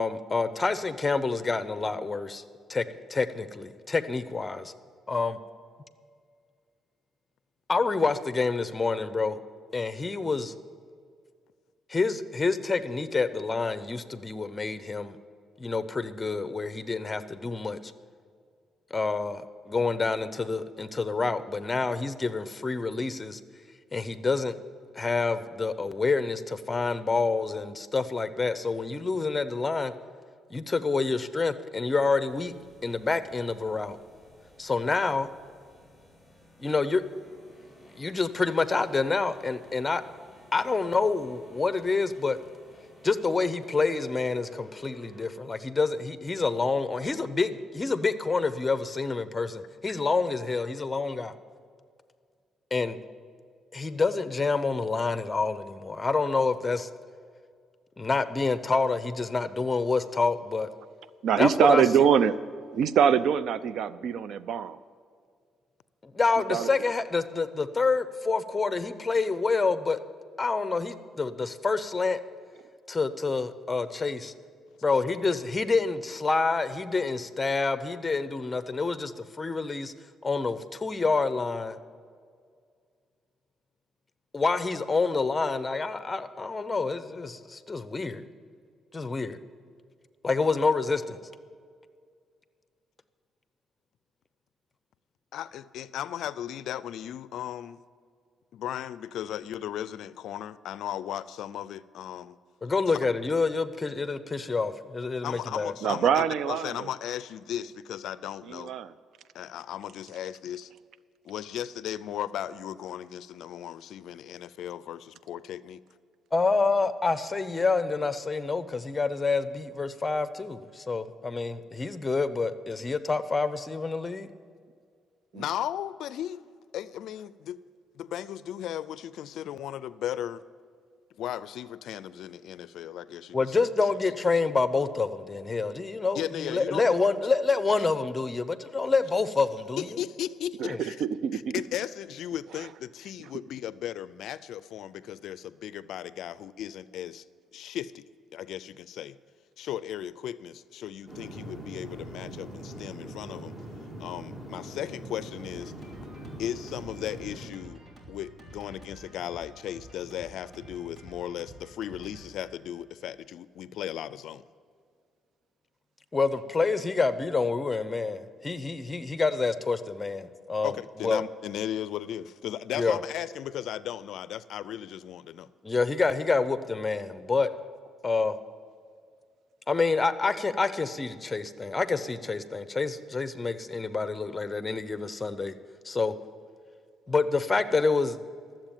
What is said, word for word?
Um, uh, Tyson Campbell has gotten a lot worse tech, technically, technique-wise. Um, I rewatched the game this morning, bro, and he was his his technique at the line used to be what made him, you know, pretty good, where he didn't have to do much uh, going down into the into the route. But now he's giving free releases, and he doesn't have the awareness to find balls and stuff like that. So when you losing at the line, you took away your strength and you're already weak in the back end of a route. So now, you know, you're you just pretty much out there now. And and I I don't know what it is, but just the way he plays, man, is completely different. Like he doesn't he he's a long he's a big he's a big corner if you ever seen him in person. He's long as hell. He's a long guy. And he doesn't jam on the line at all anymore. I don't know if that's not being taught or he just not doing what's taught, but no, he started doing it. He started doing it after he got beat on that bomb. Now the second, the, the the third, fourth quarter, he played well, but I don't know. He the, the first slant to to uh, Chase, bro. He just he didn't slide, he didn't stab, he didn't do nothing. It was just a free release on the two yard line. While he's on the line, like I, I, I don't know. It's, it's, it's just weird, just weird. Like it was no resistance. I, I'm gonna have to leave that one to you, um, Brian, because you're the resident corner. I know I watched some of it. Um, but go look at it. You'll, you'll piss, it'll piss you off. It'll, it'll make you mad. No, Brian ain't lying. I'm gonna ask you this because I don't know. I, I'm gonna just ask this. Was yesterday more about you were going against the number one receiver in the N F L versus poor technique? Uh, I say yeah, and then I say no because he got his ass beat versus five too. So I mean, he's good, but is he a top five receiver in the league? No, but he. I mean, the the Bengals do have what you consider one of the better wide receiver tandems in the N F L. I guess you. Well, just don't get trained by both of them, then. Hell, you know, yeah, yeah, let, you let one let, let one of them do you, but you don't let both of them do you. In essence, you would think the T would be a better matchup for him because there's a bigger body guy who isn't as shifty, I guess you can say. Short area quickness, so you think he would be able to match up and stem in front of him. Um, my second question is, is some of that issue with going against a guy like Chase, does that have to do with more or less the free releases have to do with the fact that you we play a lot of zone? Well, the plays he got beat on, we were in man. He he he he got his ass torched in man. Um, okay, then well, I'm, and that is what it is. Because that's yeah. what I'm asking because I don't know. I that's I really just wanted to know. Yeah, he got he got whooped in man, but uh, I mean, I, I can I can see the Chase thing. I can see Chase thing. Chase Chase makes anybody look like that any given Sunday. So, but the fact that it was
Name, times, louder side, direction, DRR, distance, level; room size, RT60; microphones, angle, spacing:
voice 1, 0.0-2.4 2.7-2.8 3.1-4.7 5.1-5.4 7.7-9.4 9.7-10.5 11.9-15.2 15.6-17.9 18.9-23.4 23.9-24.5 25.0-29.9 30.5-32.5 32.8-34.0 34.6-35.3 36.6-37.0 37.9-40.0 40.5-42.4 43.0-51.3 52.7-53.0 53.7-56.9 58.0-60.7 61.4-61.8 66.0-70.0 70.4-72.2 72.9-74.3 74.8-79.9 80.2-81.8 84.3-88.2 88.9-89.4 90.2-91.2 102.6-105.7 116.3-124.3 133.3-139.9 140.7-140.8 166.1-170.7 171.0-171.2 172.8-173.0 175.6-177.5 178.0-178.4 179.7-185.5 185.8-186.1 187.1-188.2, left 4 dB, 25° left, 13 dB, 0.7 m, -27 dB
sound 1, 32.3-45.3, left 1 dB, 5° right, 4.3 m, -54 dB
voice 2, 61.2-62.4 62.7-64.8 66.5-66.7 105.8-106.9 108.5-108.9 125.3-125.4 140.6-141.5, right 7 dB, 75° right, 16 dB, 0.5 m, -24 dB
voice 3, 95.3-97.8 98.5-102.4 105.2-108.7 109.3-110.7 111.2-115.8 125.3-126.4 126.7-127.6 127.9-130.4 131.2-133.4 136.1-136.8 139.8-141.0 141.3-147.2 147.5-148.0 148.3-149.2 149.6-153.6 154.0-155.7 156.4-157.8 158.1-164.4 170.6-175.5, left 11 dB, 80° left, 17 dB, 0.4 m, -36 dB
sound 2, 151.1-157.5, right 1 dB, 20° right, 2.9 m, -42 dB
Drum kit, 155.4-163.2, right 1 dB, 40° right, 3.0 m, -50 dB
13.0 x 7.7 x 9.0 m, 2.1 s
cardioid pair, 90°, 0 cm